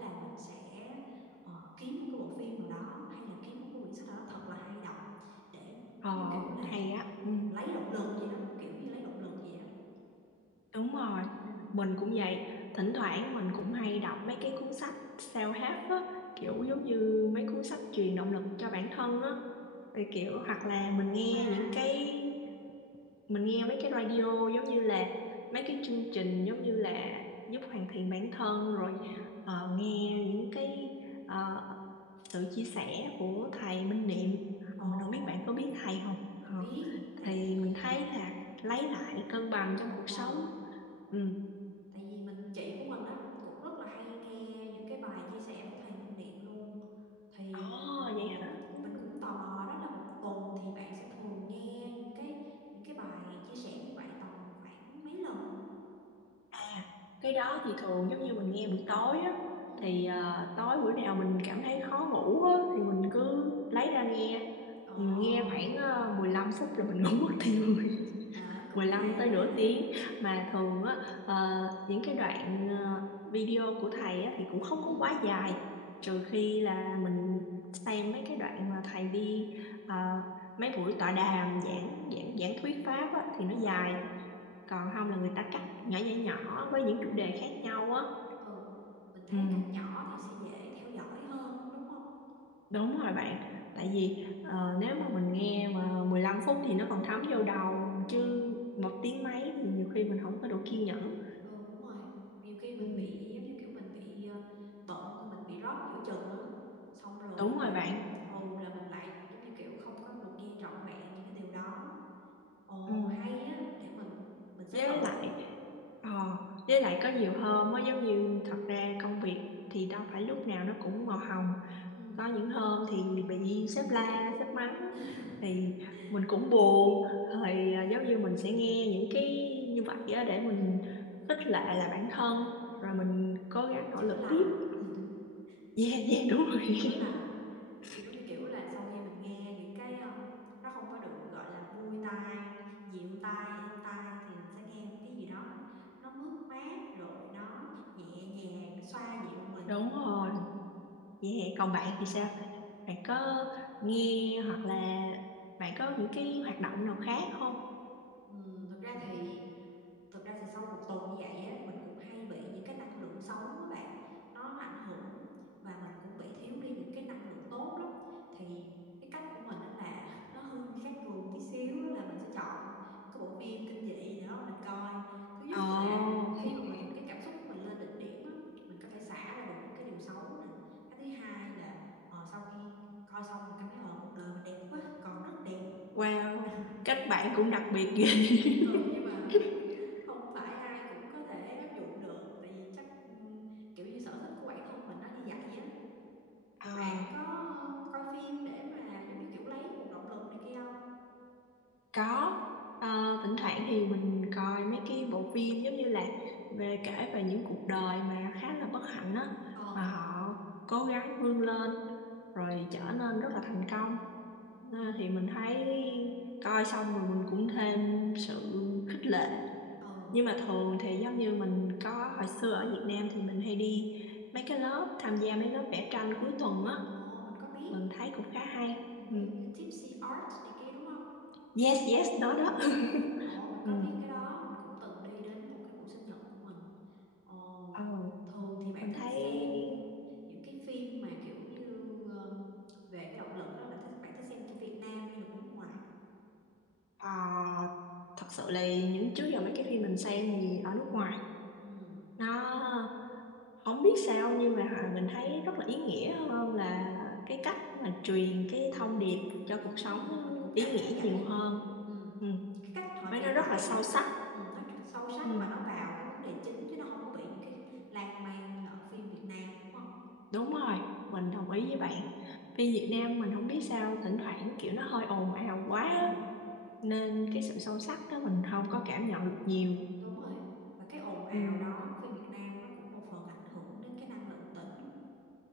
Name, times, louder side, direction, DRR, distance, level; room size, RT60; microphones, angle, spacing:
voice 1, 0.0-5.8 6.1-6.8 7.5-9.7 11.4-11.6 16.3-16.6 20.7-21.7 28.9-29.2 34.8-35.2 36.4-36.9 37.2-38.0 40.1-40.4 41.9-46.8 47.3-47.7 48.1-48.5 48.8-55.5 59.7-60.0 64.9-65.6 68.3-69.6 74.8-75.1 83.6-83.9 88.4-88.7 89.1-92.0 93.7-94.0 98.2-98.5 101.4-102.1 102.4-104.4 104.9-106.5 106.9-107.9 108.3-112.0 112.7-114.3 114.6-115.3 121.9-122.2 124.9-125.3 125.9-126.1 130.5-130.6 132.7-132.8 134.0-135.1 135.5-135.6 136.8-137.3 137.9-140.3 140.6-142.6 142.9-149.8 158.3-159.4 160.1-163.9 164.3-165.3 165.6-167.9 168.3-168.7 169.0-176.1 176.4-178.4 178.7-180.5 181.0-181.8 182.1-182.8 183.1-185.6 186.4-187.0 188.6-189.6 190.0-193.4 193.8-195.7 196.7-200.8 209.5-209.9 214.7-215.1 219.8-220.1 226.9-227.8 228.9-231.1 232.3-232.6 233.2-236.7 237.3-237.8 238.3-239.9 240.3-242.4 242.9-245.8 251.6-252.0 256.6-256.9 259.6-261.3 261.8-262.1 262.7-263.8 264.3-269.9 271.0-271.3 275.9-276.2 280.0-280.4 280.9-284.9, equal, 85° right, -1 dB, 3.3 m, -44 dB
voice 2, 6.0-7.5 10.7-11.3 11.7-19.4 19.9-22.3 23.3-25.1 25.5-27.2 27.5-29.2 29.5-31.8 32.3-36.2 36.4-36.7 37.2-38.3 38.6-40.5 41.1-41.4 47.5-49.1 56.5-56.9 57.2-59.4 59.8-64.4 65.0-68.1 68.7-75.6 76.0-77.4 77.9-80.3 80.6-84.0 84.7-88.1 89.3-89.6 92.7-101.4 102.8-103.1 107.4-108.1 112.9-113.2 114.7-115.3 116.0-119.4 119.7-121.9 122.2-124.9 125.4-131.0 131.3-132.6 132.8-134.5 135.8-137.1 137.8-138.0 149.7-150.5 151.2-152.4 152.9-155.2 155.6-157.6 175.5-176.3 186.0-186.5 186.8-188.8 189.3-189.5 196.6-197.1 201.9-202.4 202.8-210.4 210.7-211.8 212.3-214.0 214.6-219.4 220.1-226.9 227.7-228.8 229.1-229.3 231.5-233.4 233.6-233.9 237.7-238.2 238.8-239.8 247.0-247.7 248.2-251.2 252.2-253.2 253.6-261.6 262.2-262.4 263.1-264.1 265.2-265.5 270.3-276.1 276.8-279.8 281.3-281.6, left 3 dB, 80° left, 7 dB, 0.9 m, -33 dB
20.5 x 14.0 x 3.2 m, 2.8 s
head